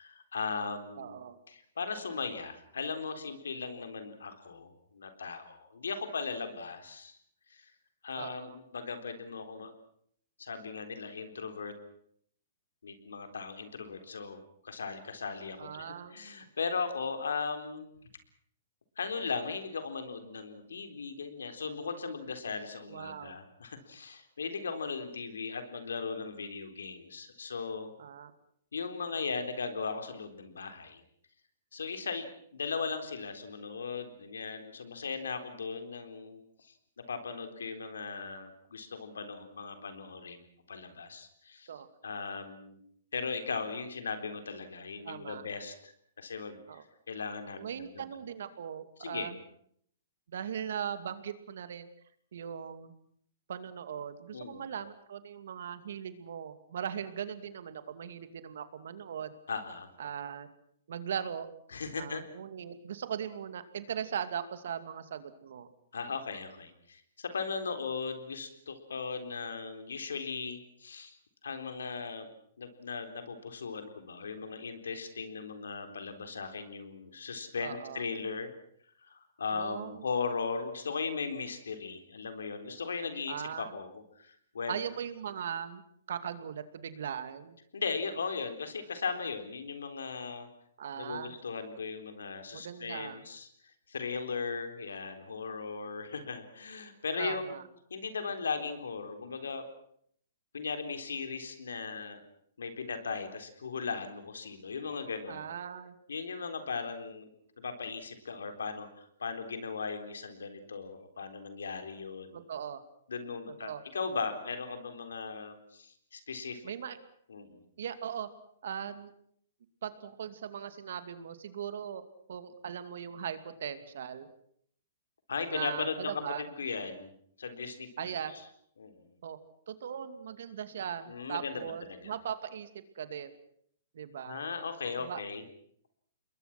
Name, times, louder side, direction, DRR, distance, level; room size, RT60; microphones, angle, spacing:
voice 1, 0.0-1.2 1.5-7.2 7.5-7.7 8.0-9.7 10.4-11.7 12.8-17.9 19.0-27.9 28.7-31.0 31.7-36.7 37.1-41.7 42.0-42.8 43.1-45.9 46.2-46.6 47.1-48.0 49.0-49.3 54.3-54.7 59.5-59.9 61.7-62.2 65.9-71.2 71.4-72.3 72.6-78.5 79.0-84.8 87.7-90.5 91.0-93.5 93.9-97.6 97.9-99.6 100.5-102.2 102.6-105.5 106.1-107.3 107.6-112.4 113.1-116.6 117.3-117.7 125.3-127.1 127.4-128.4 128.8-129.1 131.1-131.6 131.9-132.1 134.3-135.4, left 5 dB, 90° left, 8 dB, 3.9 m, -38 dB
voice 2, 1.0-1.4 8.2-8.6 15.6-16.2 22.9-23.3 28.0-28.3 41.7-41.9 45.0-45.5 46.7-46.8 47.5-49.4 50.3-51.9 52.3-52.9 53.5-59.3 60.0-60.5 60.9-61.5 62.0-65.7 77.6-78.0 79.5-80.1 83.3-83.8 84.7-85.8 86.1-87.6 90.8-91.3 92.5-93.2 97.2-97.6 105.3-106.0 112.3-112.8 113.6-113.8 116.6-117.0 117.8-118.3 118.6-119.1 119.8-124.3 125.5-126.4 128.0-128.3 129.2-129.4 129.7-133.3 133.9-134.4 135.0-135.2, right 8 dB, 70° right, 11 dB, 2.6 m, -39 dB
28.0 x 21.5 x 6.1 m, 0.65 s
hypercardioid pair, 140°, 0 cm